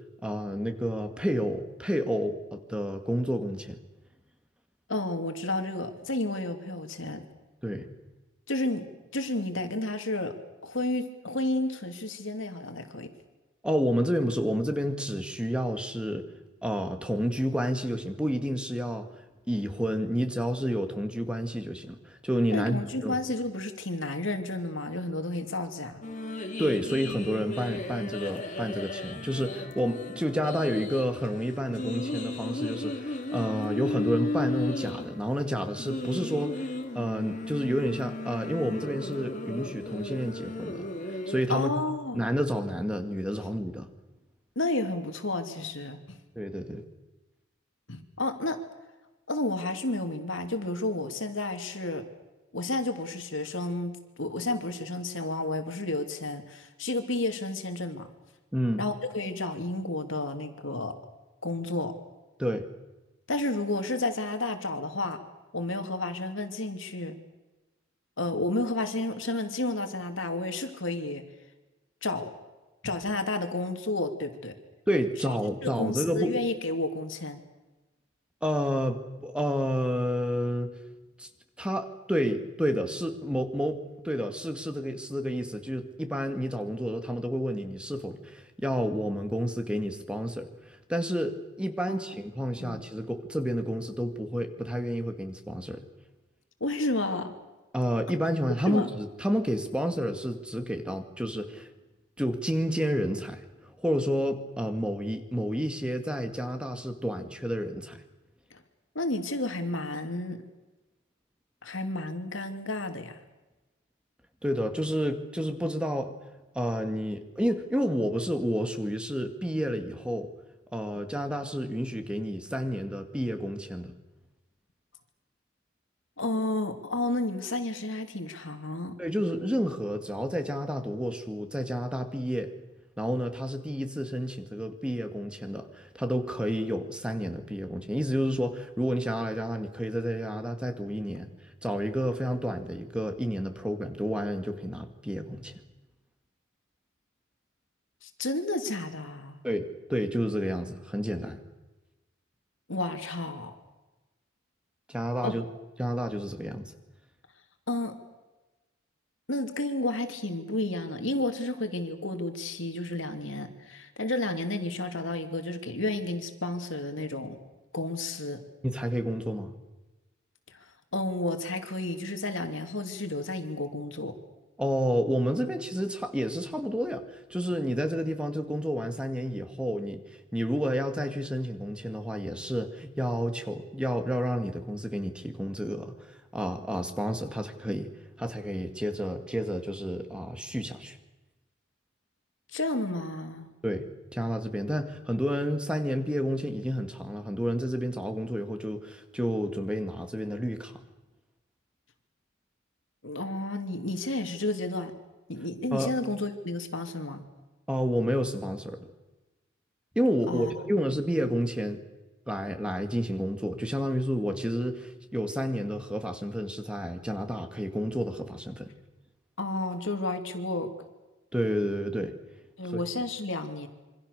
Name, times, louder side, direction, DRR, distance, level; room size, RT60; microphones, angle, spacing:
voice 1, 0.2-3.8 7.6-7.9 13.6-16.3 16.6-19.1 19.5-23.2 26.6-36.6 36.9-41.8 42.1-43.9 46.4-46.8 58.5-58.8 62.4-62.6 74.9-76.4 78.4-80.7 81.2-81.3 81.6-90.5 90.9-95.8 97.7-101.7 102.2-103.4 103.8-108.0 114.4-116.1 116.5-120.3 120.7-123.9 129.0-132.5 133.0-141.3 141.6-145.5 149.4-151.4 154.9-155.5 155.8-156.7 168.6-169.5 174.6-177.0 177.3-180.0 180.3-186.0 186.3-187.9 188.2-191.0 193.6-200.7 205.7-205.9 207.7-208.8 210.0-211.8 212.3-218.7 221.3-222.2, equal, 5° right, 7 dB, 2.1 m, -30 dB
voice 2, 4.9-7.2 8.5-8.9 9.1-10.3 10.6-13.1 22.5-26.0 41.5-42.3 44.6-46.2 47.9-48.6 49.3-52.0 52.5-58.1 58.8-60.9 61.4-61.9 63.3-65.2 65.5-67.2 68.2-71.2 72.0-72.3 72.8-74.5 75.2-75.4 75.6-77.4 91.9-92.0 92.6-92.8 96.6-97.3 98.6-98.9 108.5-108.6 108.9-110.4 111.6-113.2 126.2-128.9 148.0-149.4 152.7-153.5 155.2-155.4 157.7-158.0 159.3-167.4 167.7-168.4 170.9-174.1 192.5-193.5 203.0-204.9 205.3-207.2 210.3-210.6 219.4-220.7 222.6-223.7, left 2 dB, 70° left, 6 dB, 2.8 m, -31 dB
sound 1, 26.0-41.4, left 2 dB, 40° left, 2.3 m, -35 dB
27.0 x 25.0 x 6.8 m, 1.1 s
head